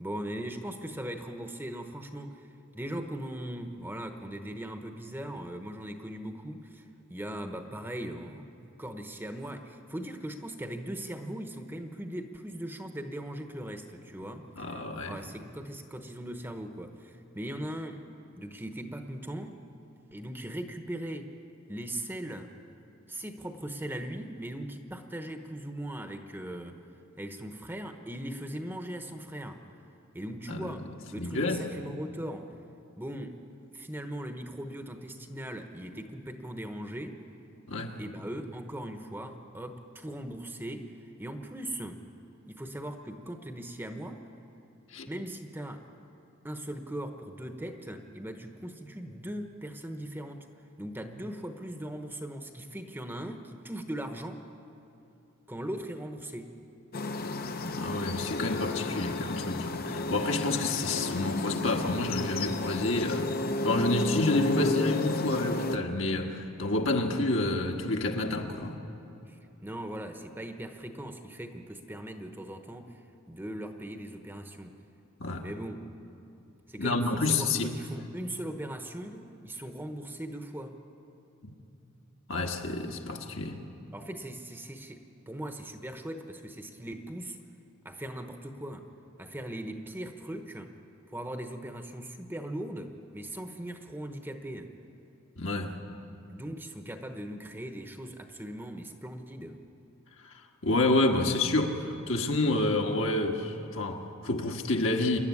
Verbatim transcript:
Bon, mais je pense que ça va être remboursé. Non, franchement, des gens qui ont, voilà, qui ont des délires un peu bizarres, euh, moi j'en ai connu beaucoup. Il y a, bah, pareil, encore des siamois. Il faut dire que je pense qu'avec deux cerveaux, ils ont quand même plus de, plus de chances d'être dérangés que le reste, tu vois. Ah ouais. Ouais, c'est quand, quand ils ont deux cerveaux, quoi. Mais il y en a un de qui n'était pas content, et donc il récupérait les selles, ses propres selles à lui, mais donc il partageait plus ou moins avec, euh, avec son frère, et il les faisait manger à son frère. Et donc tu ah, vois, le truc est sacrément retors. Bon, finalement le microbiote intestinal, il était complètement dérangé. Ouais. Et bah eux, encore une fois, hop, tout remboursé. Et en plus, il faut savoir que quand tu es des siamois, même si tu as un seul corps pour deux têtes, et bah tu constitues deux personnes différentes. Donc tu as deux fois plus de remboursement, ce qui fait qu'il y en a un qui touche de l'argent quand l'autre est remboursé. Ah ouais, c'est quand même particulier comme truc. Bon après je pense que ça ne croise pas, enfin moi j'en ai jamais croisé. Euh... Enfin j'en ai, si, j'en ai vu passer une fois à l'hôpital, mais euh, t'en vois pas non plus euh, tous les quatre matins quoi. Non voilà, c'est pas hyper fréquent, ce qui fait qu'on peut se permettre de temps en temps de leur payer des opérations. Ouais. Mais bon, c'est que en plus si ils font une seule opération, ils sont remboursés deux fois. Ouais, c'est particulier. En fait, c'est, c'est, c'est, pour moi, c'est super chouette parce que c'est ce qui les pousse à faire n'importe quoi, à faire les, les pires trucs pour avoir des opérations super lourdes, mais sans finir trop handicapés. Ouais. Donc, ils sont capables de nous créer des choses absolument mais splendides. Ouais, ouais, bah c'est sûr. De toute façon, euh, on va, enfin, faut profiter de la vie.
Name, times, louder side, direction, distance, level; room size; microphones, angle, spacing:
voice 1, 0.0-18.0 18.4-19.6 20.1-21.3 21.7-22.5 23.1-26.8 27.2-29.6 30.1-32.5 33.0-33.4 33.7-37.2 38.0-40.9 41.2-42.0 42.5-44.2 45.1-45.9 46.4-50.5 50.8-54.5 55.5-56.6 69.3-73.0 73.3-74.7 75.4-75.9 76.7-80.8 83.9-87.4 87.8-88.9 89.2-90.7 91.1-94.7 96.3-99.6, right 1 dB, 10° right, 1.0 m, -39 dB
voice 2, 14.6-15.1 30.5-30.8 31.2-31.6 37.7-38.0 44.9-45.1 57.6-63.3 63.6-68.8 75.2-75.4 76.8-77.8 81.4-81.5 82.3-83.6 95.4-95.8 100.6-105.2, left 2 dB, 65° left, 1.7 m, -29 dB
sound 1, 56.9-65.8, left 3 dB, 45° left, 0.8 m, -32 dB
26.5 x 11.5 x 9.7 m
head